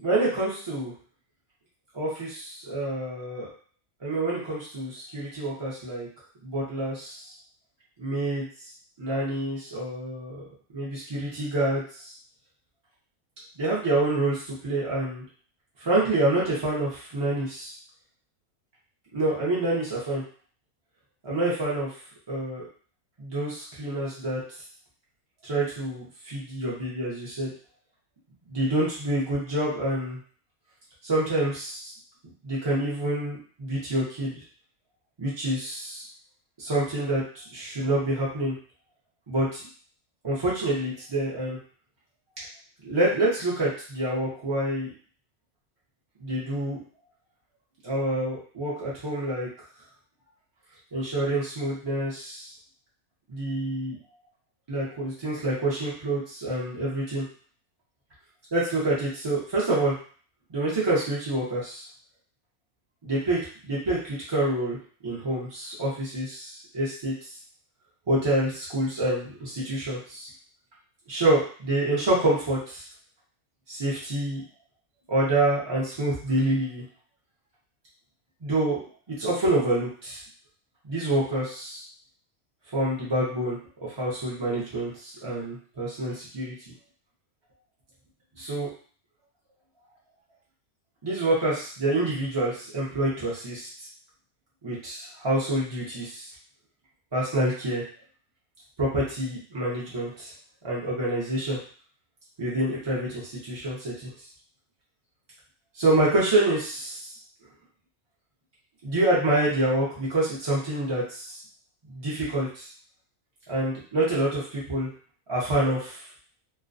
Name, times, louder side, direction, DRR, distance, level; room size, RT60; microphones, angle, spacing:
voice 1, 0.0-0.9 1.9-3.5 4.0-6.1 6.4-7.3 8.0-8.4 9.0-10.4 10.7-12.1 13.6-15.2 15.8-17.7 19.1-20.2 21.2-21.9 22.3-22.7 23.2-24.4 25.4-27.5 28.5-30.2 31.0-31.9 32.4-34.4 35.2-36.1 36.6-38.5 39.3-39.6 40.2-41.6 42.8-44.9 46.2-46.8 47.8-49.5 50.9-52.5 53.3-54.0 54.7-57.2 58.5-60.0 60.5-61.8 63.0-63.4 63.6-64.8 65.0-67.1 68.1-70.3 71.1-72.9 73.7-74.4 75.1-76.8 78.4-78.9 79.2-80.2 80.8-81.8 82.7-86.5 88.4-88.7 91.0-93.7 94.6-96.3 97.1-97.8 98.8-100.3 100.6-101.6 102.4-104.1 105.7-107.1 108.8-111.4 111.9-112.7 113.5-114.9 115.3-116.0, right 1 dB, 35° right, -7 dB, 0.4 m, -27 dB
2.3 x 2.2 x 2.5 m, 0.44 s
omnidirectional pair, 1.4 m